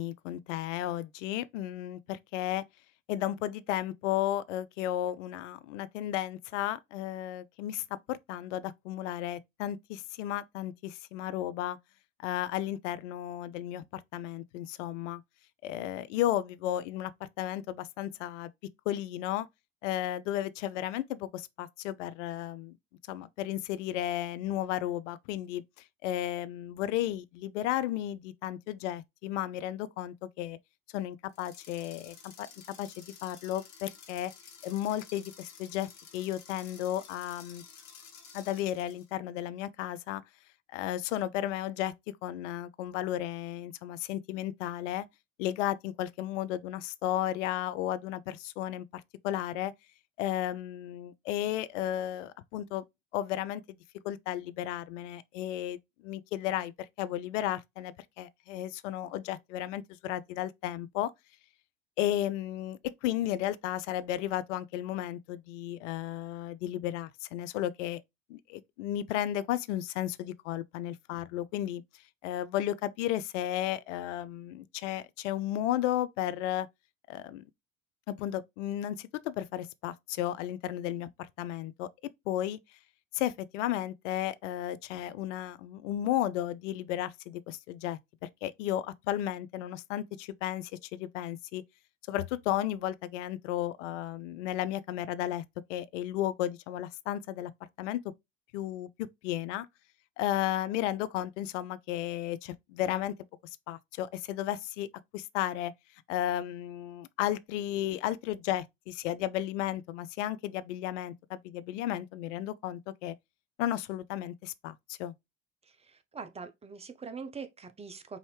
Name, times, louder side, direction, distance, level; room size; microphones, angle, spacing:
voice 1, 0.0-2.6 3.1-11.8 12.2-15.2 15.6-18.5 18.9-19.5 19.8-22.7 23.1-25.6 26.0-30.6 30.9-32.5 32.8-34.3 34.6-35.9 36.1-37.6 38.3-40.2 40.7-41.9 42.2-45.1 45.4-49.7 50.2-52.8 53.1-53.8 54.0-55.8 56.0-56.7 57.0-61.1 62.0-68.0 68.3-71.8 72.2-76.7 77.1-77.4 78.1-81.1 81.4-81.9 82.3-82.6 83.1-88.0 88.4-91.6 92.1-95.4 95.7-97.5 97.8-98.0 98.5-99.7 100.2-103.1 103.7-104.9 105.1-105.7 106.1-113.1 113.6-115.1, left 12 dB, 70° left, 0.5 m, -34 dB
sound 1, 31.3-39.1, left 6 dB, 50° left, 1.4 m, -52 dB
voice 2, 116.1-118.2, right 5 dB, 15° right, 0.6 m, -42 dB
4.7 x 2.6 x 3.2 m
figure-of-eight pair, 60°, 38 cm